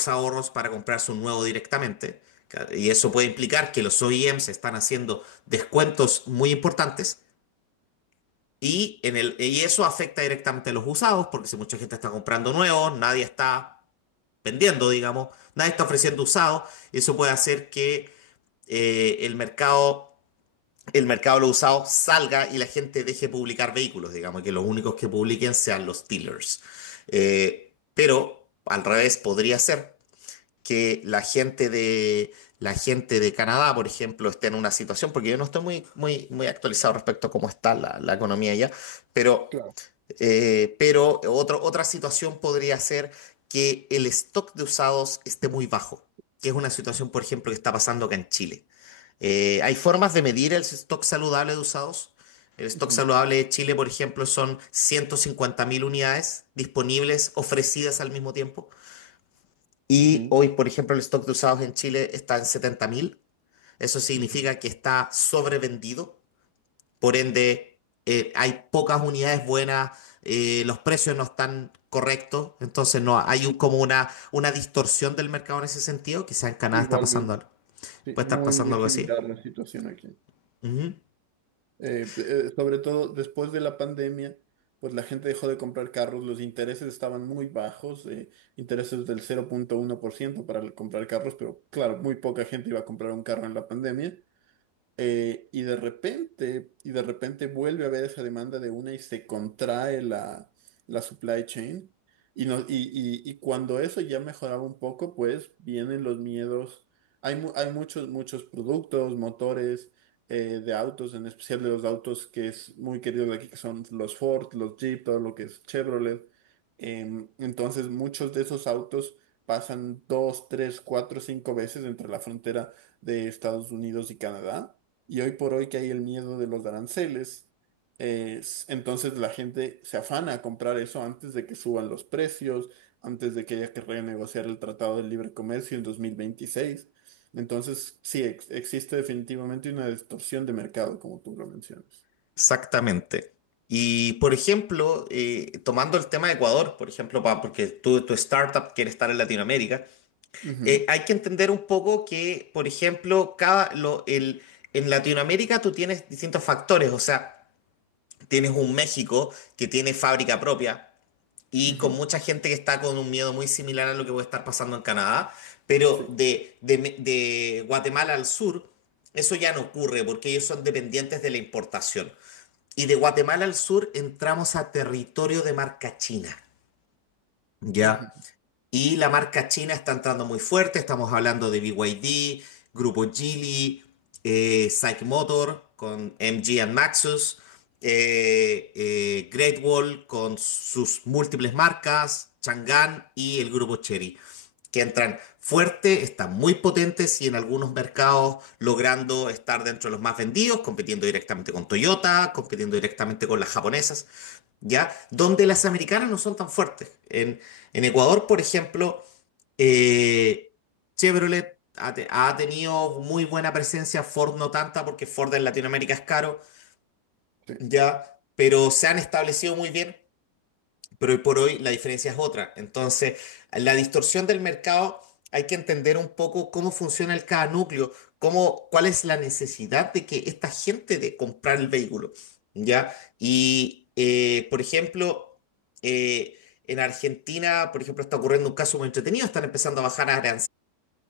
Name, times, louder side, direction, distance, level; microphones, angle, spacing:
voice 1, 0.0-2.2 2.5-7.1 8.6-13.7 14.4-18.1 18.7-20.1 20.9-27.7 28.0-28.4 28.7-29.9 30.3-30.4 30.6-39.5 40.2-46.0 46.4-48.6 48.8-52.0 52.6-59.1 59.9-63.1 63.8-66.1 67.0-67.7 68.1-77.4 77.8-79.1 80.6-80.9 142.4-143.3 143.7-149.9 150.3-154.5 154.7-157.4 158.3-160.9 161.5-168.7 169.1-172.4 172.8-176.4 177.6-178.1 178.7-183.8 184.2-187.5 187.8-194.4 194.7-209.1 209.6-210.5 211.0-216.4 217.6-220.0 221.0-225.0 225.3-232.2 232.6-235.3 235.8-236.4 236.7-240.5, left 10 dB, 75° left, 1.6 m, -24 dB
voice 2, 60.0-60.3 64.1-64.5 76.7-77.3 78.1-80.1 81.8-84.4 84.8-88.3 88.6-94.2 95.0-100.5 100.9-101.9 102.4-106.8 107.2-109.9 110.3-116.3 116.8-119.2 119.5-124.7 125.1-127.4 128.0-136.9 137.3-141.8 150.4-150.8 161.7-162.0 177.8-177.9 217.5-217.6, right 11 dB, 80° right, 1.6 m, -31 dB
omnidirectional pair, 1.9 m